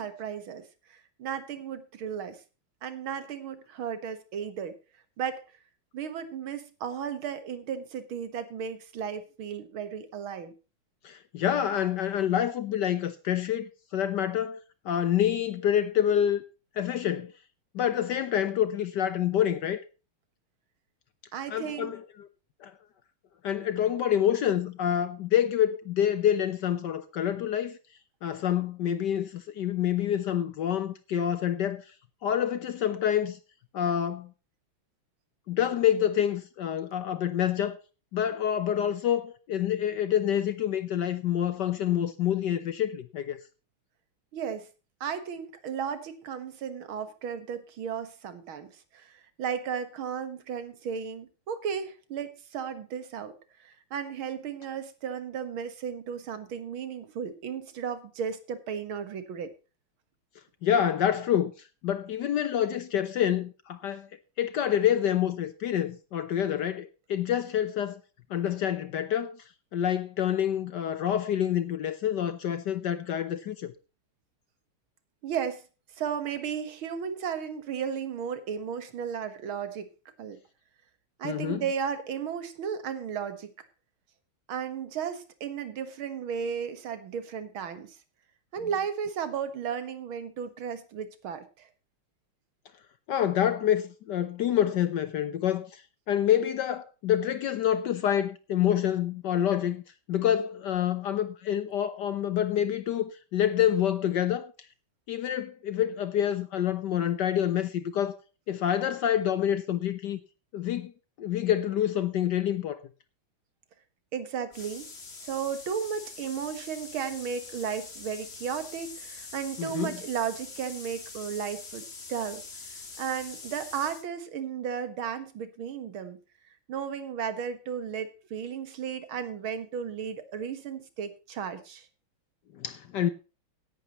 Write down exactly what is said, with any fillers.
surprise us, nothing would thrill us, and nothing would hurt us either. But we would miss all the intensity that makes life feel very alive. Yeah, and, and, and life would be like a spreadsheet for that matter, uh, neat, predictable, efficient, but at the same time, totally flat and boring, right? I Um, I think mean, and uh, talking about emotions, uh, they give it, they, they lend some sort of color to life, uh, some maybe s- even- maybe with some warmth, chaos, and depth, all of which is sometimes uh, does make the things uh, a, a bit messed up, but uh, but also it, it is necessary to make the life more function more smoothly and efficiently, I guess. yes, I think logic comes in after the chaos sometimes. Like a calm friend saying, "Okay, let's sort this out," and helping us turn the mess into something meaningful instead of just a pain or regret. Yeah, that's true. But even when logic steps in, I, it can't erase the emotional experience altogether, right? It just helps us understand it better, like turning uh, raw feelings into lessons or choices that guide the future. Yes, so maybe humans aren't really more emotional or logical. I think Mm-hmm. they are emotional and logic, and just in a different ways at different times. And life is about learning when to trust which part. Ah, that makes uh, too much sense, my friend. Because, and maybe the the trick is not to fight emotions or logic, because uh, I mean, in, or, um, but maybe to let them work together, even if, if it appears a lot more untidy or messy. Because if either side dominates completely, we we get to lose something really important. Exactly. So, too much emotion can make life very chaotic, and too much Mm-hmm. logic can make uh, life dull. And the art is in the dance between them, knowing whether to let feelings lead and when to lead reasons take charge.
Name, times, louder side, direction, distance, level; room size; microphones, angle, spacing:
voice 1, 0.0-2.4 2.8-4.8 5.2-5.4 5.9-10.5 21.3-21.9 44.3-44.7 45.0-59.5 75.2-75.6 76.0-79.9 80.2-80.4 81.2-83.5 84.5-88.0 88.5-91.7 114.1-114.9 115.2-126.2 126.7-131.9, right 7 dB, 70° right, 2.2 m, -34 dB
voice 2, 11.0-14.6 14.8-16.4 16.8-17.3 17.7-19.8 21.5-22.3 22.6-22.7 23.4-27.8 28.2-31.9 32.2-33.4 33.7-34.3 35.5-37.8 38.1-43.4 60.6-61.5 61.8-64.1 64.4-68.0 68.3-69.4 69.7-73.7 81.2-81.6 93.1-99.8 100.1-104.5 105.1-108.2 108.5-110.2 110.5-110.9 111.2-112.8 119.6-120.0 132.5-133.1, left 10 dB, 65° left, 1.2 m, -27 dB
sound 1, 114.5-124.1, left 4 dB, 30° left, 1.8 m, -44 dB
16.5 x 11.5 x 3.0 m
omnidirectional pair, 2.4 m